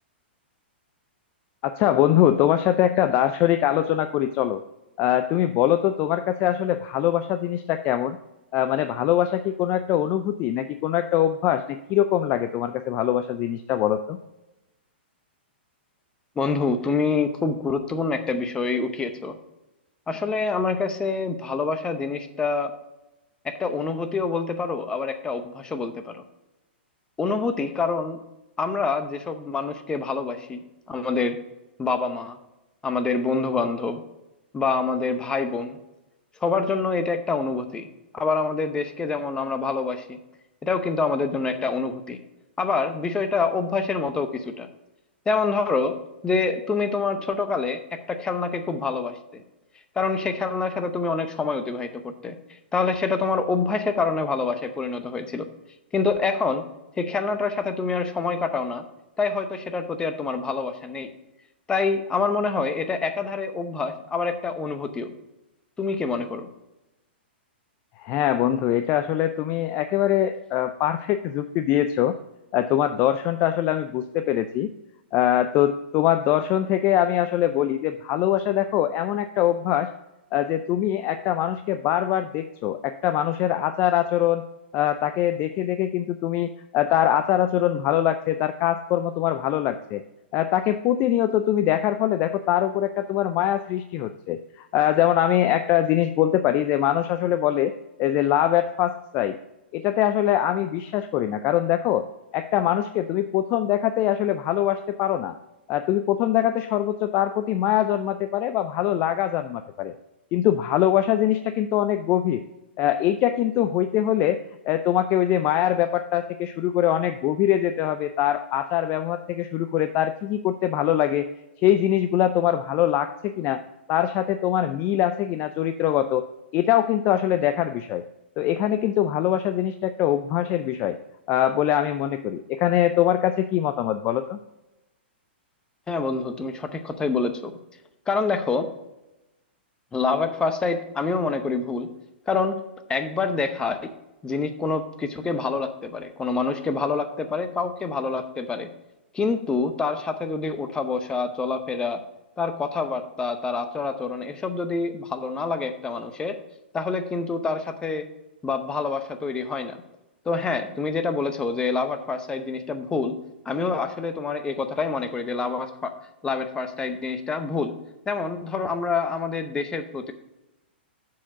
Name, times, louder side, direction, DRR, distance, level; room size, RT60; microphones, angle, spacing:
voice 1, 1.6-4.6 5.0-8.2 8.5-14.2 68.0-72.2 72.5-74.7 75.1-79.9 80.3-84.4 84.7-90.0 90.3-97.7 98.0-99.4 99.7-102.1 102.3-105.3 105.7-109.9 110.3-112.4 112.8-121.3 121.6-123.6 123.9-126.2 126.5-128.0 128.4-131.0 131.3-134.4, left 12 dB, 35° left, 10 dB, 0.3 m, -23 dB
voice 2, 16.4-19.4 20.1-22.7 23.4-26.2 27.2-28.2 28.6-30.6 30.9-31.4 31.8-32.4 32.8-34.0 34.5-35.8 36.4-37.9 38.1-40.2 40.6-42.2 42.6-44.7 45.3-46.0 46.2-49.4 50.0-52.4 52.7-55.5 55.9-56.6 57.0-58.8 59.2-61.1 61.7-65.1 65.8-66.5 135.9-137.5 138.1-138.7 139.9-141.9 142.3-142.6 142.9-143.9 144.2-148.7 149.1-152.0 152.4-156.4 156.7-158.1 158.4-159.8 160.3-163.2 163.4-165.9 166.2-167.7 168.1-170.1, left 4 dB, 15° left, 8 dB, 0.7 m, -26 dB
7.2 x 4.4 x 5.8 m, 0.97 s
hypercardioid pair, 125°, 6 cm